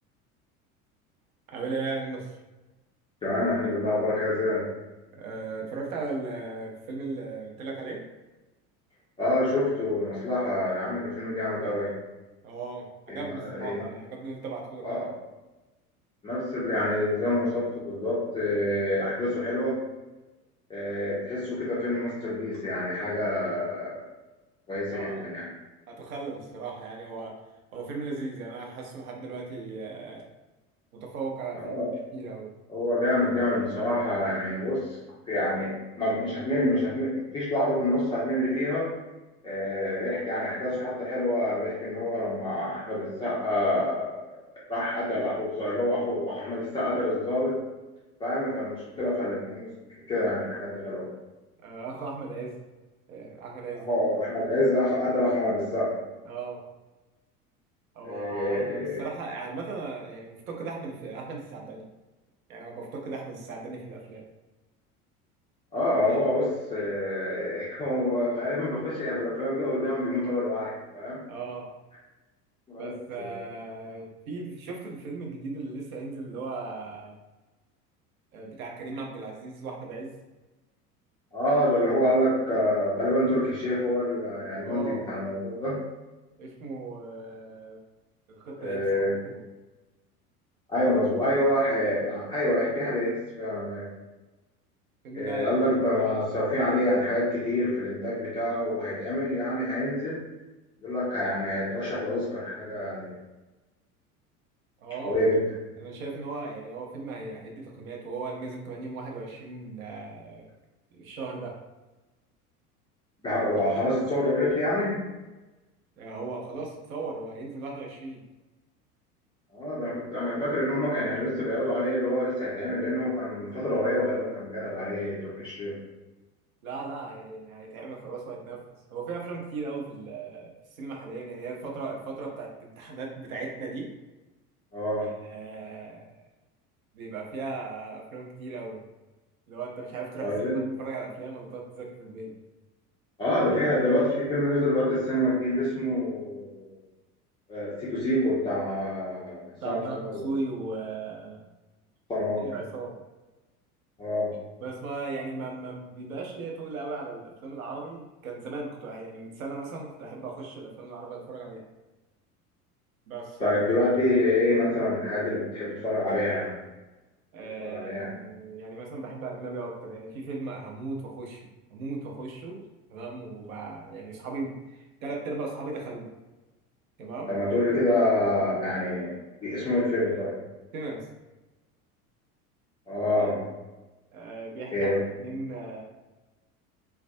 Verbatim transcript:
عامل ايه يا يوسف؟ تمام، الحمد لله. اخبارك يا زياد؟ آه، اتفرجت على الفيلم اللي قلت لك عليه؟ اه، شفته مصلحة يا عم. فيلم جامد اوي. اه، عجبني الصراحة، يعني عجبني، قلت ابعتهولك يعني. اه، نفس ال- يعني زي ما وصفته بالظبط. آه، احداثه حلوة. آه، تحسه كده فيلم ماستر بيس، يعني حاجة كويسة جدا اه، يعني. هتخلد الصراحة، يعني هو هو فيلم لذيذ، يعني انا حاسه لحد دلوقتي آه، متفوق على افلام اه، كتير اوي. هو جامد جامد بصراحة. يعني بص، يعني ما مش هتمل مش هتمل مفيش لحظة في النص هتمل فيها. آه، بيحكي عن احداثه حتى حلوة. بيحكي ان هو لما احمد السقا راح قتل اخو الظابط، اللي هو اخو اخو احمد السقا قتل الظابط. فاهم؟ فالمشكله فالاتنين مس- كده، يعني الحاجات دي حلوه. آه، اخو احمد عز، آه، احمد عز. اهو احمد عز اخ قتل اخو احمد السقا. اه، هو إيه. الصراحة عامة أنا يعني مفتقد احمد احمد السعداني، يعني انا بفتقد احمد السعداني في الافلام. اه، هو بص. إيه هو فاهم، بيخش في الافلام كده قدام بيموت هو لوحده، فاهم؟ اه، بس بس آه، آه في في- شفت الفيلم الجديد اللي لسه هينزل، اللي هو آه، بتاع كريم عبد العزيز واحمد عز. اه ده اللي هو قال لك، آه غالبا تركي الشيخ هو ال- يعني المنتج اه، بتاع الموضوع ده. اسمه آه الخطة اكس حاجة إيه. كده. ايوه مظبوط، ايوه ح- ايوه هيحكي حاجه اكس فعلا، ايوه. الفيلم ده إيه، قال لك ده صارفين عليه يعني حاجات كتير في الانتاج بتاعه، وهيتعمل يعني هينزل. بيقول لك يعني هيترشح لاوسكار، حاجه يعني اه، قويه جدا. انا شايف ان هو يعني هو فيلم هي- هيدي تقييمات، وهو نازل كمان يوم واحد وعشرين آه الشهر ده. ده هو خلاص اتصور اوريدي يعني. آه، هو خلاص اتصور وهينزل واحد وعشرين. اه، ده انا كنت انا فاكر ان هم كان يعني لسه بيعرضوا عليه، اللي هو لسه هيتعمل، لان هو كان من فتره قريبه غالبا كان بيعرض عليه تركي الشيخ. لا لا، هي- هيتعمل خلاص وهيتنفذ. هو في افلام كتير قوي في ال- في السينما حاليا، يعني هي الفترة الفترة بتاعت الامتحانات بتاعتنا دي. اه، آه بيبقى فيها افلام كتير قوي، لو انت مش عارف تروح السينما وبعدين تتفرج على افلام ولا تقعد تذاكر في البيت. اه ده فيها دلوقتي في فيلم نزل دلوقتي السينما جديد اسمه آه، سيكو سيكو بتاع بتاع عصام طه عمر دسوقي و عصام عمر. عصام. اه، بس ما يعني ما ما بيبقاش ليا تقول قوي على الافلام العربي. كان زمان كنت يعني من سنه مثلا كنت احب اخش الافلام العربي اتفرج عليها. بس طيب دلوقتي ايه مثلا الحاجات اللي بتحب تتفرج عليها يعني؟ تتفرج عليها يعني. آه يعني مثلا بحب اجنبي اكتر، يعني في فيلم هموت واخشه هموت واخشه تمام، وبع يعني اصحابي، تلات ارباع اصحابي دخلوه. تمام. طب ما تقول لي كده، يعني اسمه إيه الفيلم طيب؟ سينرز. اه. آه بيحكي عن إيه. اتنين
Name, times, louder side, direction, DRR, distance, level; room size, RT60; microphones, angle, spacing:
voice 1, 1.5-2.4 5.1-8.0 12.4-15.0 24.9-25.3 25.9-27.3 27.7-30.3 30.9-31.8 32.1-32.5 51.6-52.6 53.1-54.0 56.3-56.6 57.9-61.8 62.5-64.3 71.3-71.7 72.8-77.2 78.3-80.1 84.6-85.1 86.4-87.8 88.3-88.8 89.1-89.4 95.0-96.2 104.8-105.2 105.8-110.5 110.9-111.5 116.0-118.2 126.6-128.6 128.9-133.9 135.0-136.2 136.9-138.8 139.5-142.3 149.6-151.4 152.4-152.9 154.6-161.6 163.1-163.6 167.3-171.4 171.7-172.6 172.9-176.1 177.0-177.3 180.7-181.1 184.1-184.9 185.2-185.8, right 3 dB, 65° right, 0 dB, 0.7 m, -37 dB
voice 2, 3.2-4.6 9.2-11.9 13.1-13.8 14.8-15.1 16.2-19.8 20.7-24.0 24.7-25.5 31.6-31.8 32.7-35.0 35.3-35.7 36.0-38.9 39.4-44.4 44.7-47.6 48.2-49.7 50.1-51.1 53.9-56.0 58.0-59.0 65.7-71.2 72.7-73.4 81.3-85.8 88.6-89.1 90.7-93.9 95.1-100.2 100.8-103.1 105.0-105.4 113.2-115.0 119.5-125.7 134.7-135.1 140.2-140.6 143.2-146.8 147.5-150.3 152.1-152.5 154.0-154.3 163.4-166.5 167.6-168.1 177.3-179.2 179.4-180.3 182.9-183.4 184.7-185.0, left 1 dB, 10° left, -9 dB, 0.4 m, -27 dB
2.3 x 2.2 x 2.6 m, 1.1 s
figure-of-eight pair, 75°, 45 cm